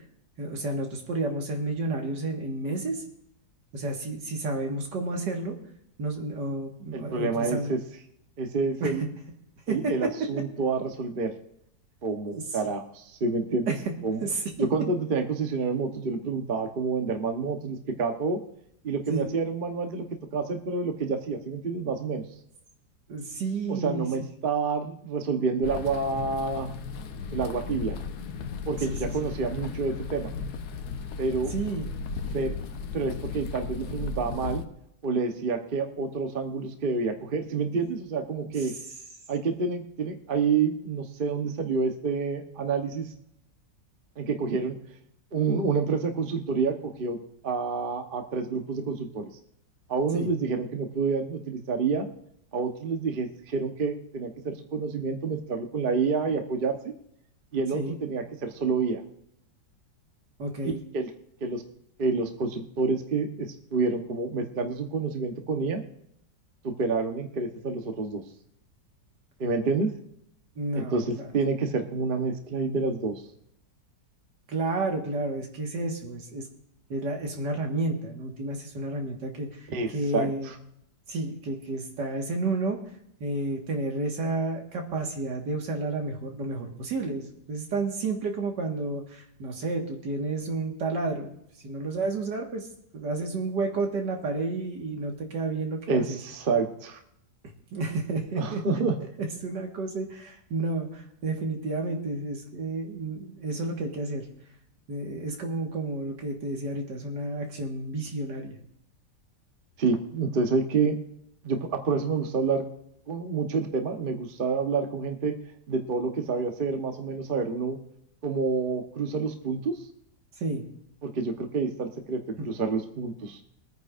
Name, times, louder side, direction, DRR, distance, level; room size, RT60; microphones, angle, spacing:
voice 1, 0.4-3.0 3.7-5.6 6.0-7.7 8.8-8.9 9.7-10.1 12.3-12.4 13.7-13.8 14.2-14.4 19.1-19.3 23.1-24.1 28.9-29.1 31.5-31.9 38.4-38.7 50.1-50.3 57.7-58.0 60.4-60.8 70.6-71.3 74.5-76.5 76.9-80.5 81.1-82.8 83.2-91.3 91.6-92.7 92.9-96.2 97.7-98.6 99.2-104.3 104.9-108.6 120.4-120.7 122.4-122.5, right 2 dB, 75° right, 2 dB, 2.3 m, -31 dB
voice 2, 6.9-7.8 8.4-9.0 9.7-11.3 12.0-13.8 14.0-14.3 14.6-18.4 18.8-20.1 20.3-22.2 23.7-26.7 27.3-28.0 28.7-30.3 31.2-31.5 32.3-32.6 32.9-34.6 35.0-38.7 39.3-43.1 44.2-44.8 45.3-47.2 47.4-49.3 49.9-52.1 52.5-56.9 57.5-59.0 60.6-61.1 61.4-61.6 62.0-65.8 66.6-68.2 69.4-69.9 70.7-73.2 79.7-80.5 95.9-97.0 98.4-98.9 109.8-111.0 111.4-112.6 113.1-115.3 115.7-117.8 118.2-119.8 121.0-123.4, right 4 dB, 35° right, 5 dB, 1.1 m, -28 dB
sound 1, 25.6-34.6, left 5 dB, 65° left, 1.3 m, -35 dB
23.0 x 9.5 x 2.5 m, 0.75 s
omnidirectional pair, 1.9 m